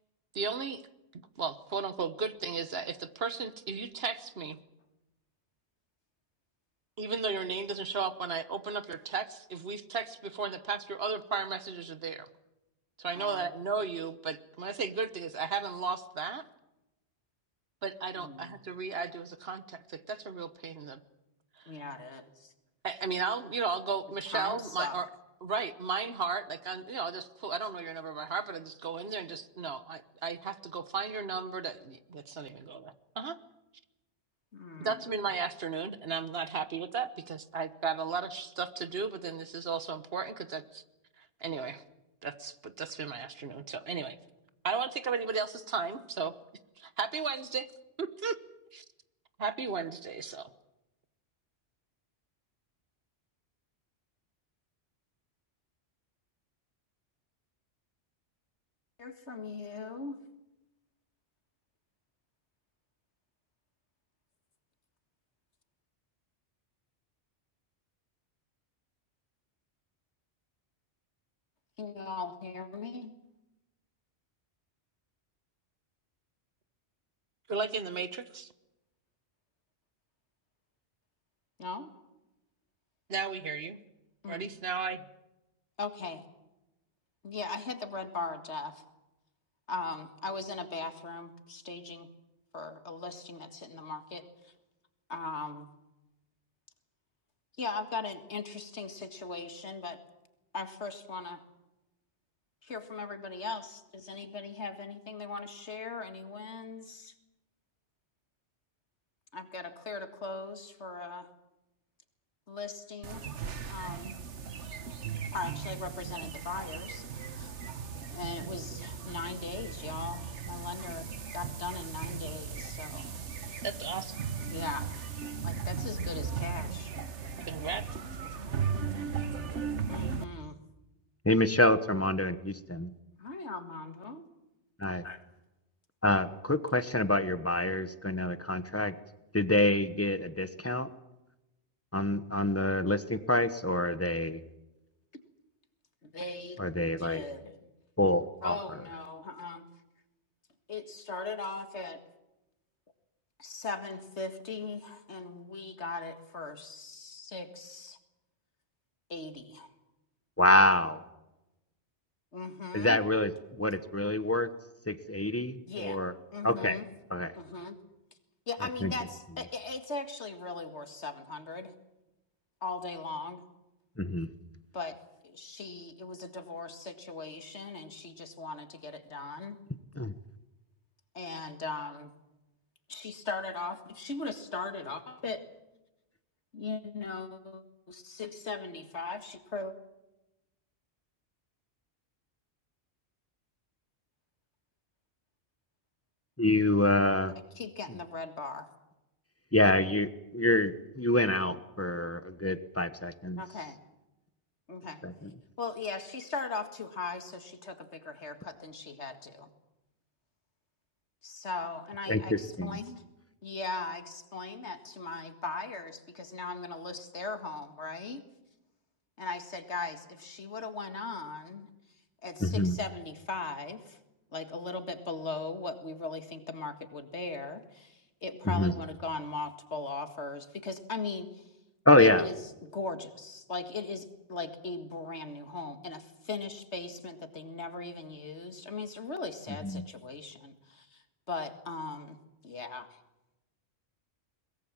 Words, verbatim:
The only, well, quote unquote, good thing is that if the person, if you text me, even though your name doesn't show up when I open up your text, if we've texted before in the past, your other prior messages are there. So I know that I know you, but when I say good thing is I haven't lost that, but I don't, I have to re-add you as a contact. Like, that's a real pain in the, Yeah, it is. I, I mean, I'll, you know, I'll go, Michelle, my, or, right, mine heart, like, I'm, you know, I'll just pull, I don't know your number by heart, but I just go in there and just, no, I, I have to go find your number. That, let's not even go there. Uh-huh. Hmm. That's been my afternoon, and I'm not happy with that because I've got a lot of stuff to do, but then this is also important because that's, anyway, that's, but that's been my afternoon. So anyway, I don't want to take up anybody else's time. So happy Wednesday. Happy Wednesday. So. Hear from you. Can you all hear me? You're like in the Matrix. No? Now we hear you. Mm-hmm. Or at least now I. Okay. Yeah, I hit the red bar of death. Um, I was in a bathroom staging for a listing that's hitting the market. Um, yeah, I've got an interesting situation, but I first want to hear from everybody else. Does anybody have anything they want to share? Any wins? I've got a clear to close for a listing. Um, I actually represented the buyers, and it was nine days, y'all. My lender got it done in nine days, so. That's awesome. Yeah, like that's as good as cash. Congrats. Mm-hmm. Hey, Michelle, it's Armando in Houston. Hi, Armando. Hi. Uh, quick question about your buyers going down the contract. Did they get a discount on on the listing price, or are they? They are they did. Like full offer? Oh no. Uh-uh. It started off at seven fifty, and we got it for six eighty. Wow. Mm-hmm. Is that really what it's really worth? six eighty? Yeah. Or mm-hmm. okay, okay. Mm-hmm. Yeah, I mean that's it's actually really worth seven hundred all day long. Mm-hmm. But she, it was a divorce situation, and she just wanted to get it done. Mm-hmm. And um, she started off. If she would have started off at, you know, six seventy-five, she probably. You uh I keep getting the red bar. Yeah, you you're you went out for a good five seconds. Okay. Okay. Seconds. Well, yeah, she started off too high, so she took a bigger haircut than she had to. So, and I, I explained, yeah, I explained that to my buyers because now I'm going to list their home, right? And I said, guys, if she would have went on at mm-hmm. six seventy-five, like a little bit below what we really think the market would bear, it probably mm-hmm. would have gone multiple offers because, I mean, oh, it yeah. is gorgeous. Like it is like a brand new home in a finished basement that they never even used. I mean, it's a really sad mm-hmm. situation, but um, yeah.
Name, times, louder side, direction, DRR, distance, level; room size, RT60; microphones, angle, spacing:
voice 1, 0.3-0.8 1.1-4.6 7.0-12.3 13.0-16.4 17.8-21.0 21.6-21.7 22.8-25.1 25.4-33.4 34.8-40.8 41.2-41.8 42.2-44.2 44.6-46.3 46.8-47.7 48.0-48.4 48.7-48.8 49.4-50.5 77.5-78.5 83.1-83.8 84.3-85.1 123.6-124.1 127.5-127.8, right 5 dB, 60° right, 13 dB, 1.4 m, -35 dB
voice 2, 13.2-13.5 18.2-18.6 21.7-22.5 24.2-25.0 34.5-35.0 59.0-60.2 71.8-73.2 81.6-81.9 84.2-84.4 85.8-86.2 87.2-88.9 89.7-92.1 92.5-94.5 95.1-95.7 97.6-100.0 100.5-101.4 102.6-107.1 109.3-111.3 112.5-113.4 113.7-114.2 115.3-117.5 118.1-123.1 124.5-125.2 125.4-126.9 129.9-130.6 133.2-134.3 135.0-135.2 146.0-147.7 148.0-148.1 148.4-149.7 150.7-152.0 153.4-158.0 159.1-159.7 162.3-163.0 165.7-166.0 166.3-166.9 167.4-167.8 168.5-171.7 172.6-173.4 174.7-175.0 175.2-179.6 181.1-182.1 182.9-185.4 186.5-189.7 197.6-198.7 203.4-203.8 204.7-205.0 205.6-209.5 211.2-213.0 213.4-218.2 219.2-221.7 222.2-224.0 224.3-231.5 232.0-242.2 242.4-243.0, left 3 dB, 75° left, 8 dB, 2.2 m, -39 dB
zoo amazonwalk, 113.0-130.2, right 6 dB, 90° right, 1.4 m, -37 dB
voice 3, 131.2-132.9 134.8-135.0 136.0-138.9 139.3-140.9 141.9-144.4 146.6-147.2 148.0-148.6 160.4-161.0 162.7-164.5 164.9-166.1 166.4-166.8 167.1-167.3 168.8-168.9 174.0-174.3 180.0-180.1 196.4-197.3 199.5-203.4 205.0-205.3 212.1-212.7 222.4-222.8 228.5-228.7 231.9-232.2 239.6-239.8, left 1 dB, 15° left, 12 dB, 1.1 m, -26 dB
22.5 x 21.5 x 7.4 m, 0.95 s
omnidirectional pair, 1.2 m